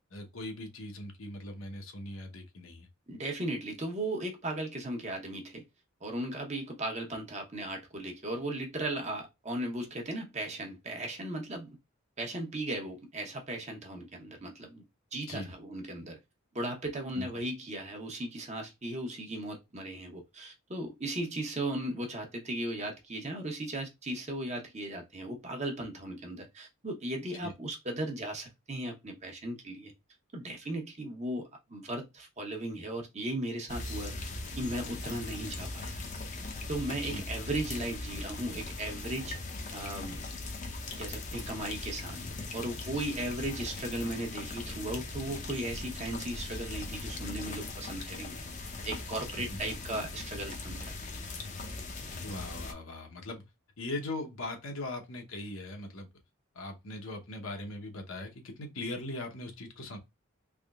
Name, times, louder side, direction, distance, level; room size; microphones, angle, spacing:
voice 1, 0.1-2.9 15.3-15.5 17.1-17.3 27.4-27.5 37.0-37.2 43.0-43.1 49.4-49.6 52.2-53.4 53.8-56.1 56.5-60.0, left 2 dB, 70° left, 1.0 m, -40 dB
voice 2, 3.1-5.6 6.0-11.8 12.2-14.8 15.1-16.2 16.5-29.9 30.3-34.2 34.6-36.0 36.7-39.4 39.7-40.3 41.0-42.2 42.5-48.4 48.8-51.0, right 1 dB, 30° right, 0.9 m, -37 dB
sound 1, 33.7-52.7, left 3 dB, 35° left, 0.7 m, -40 dB
3.5 x 3.2 x 2.3 m
head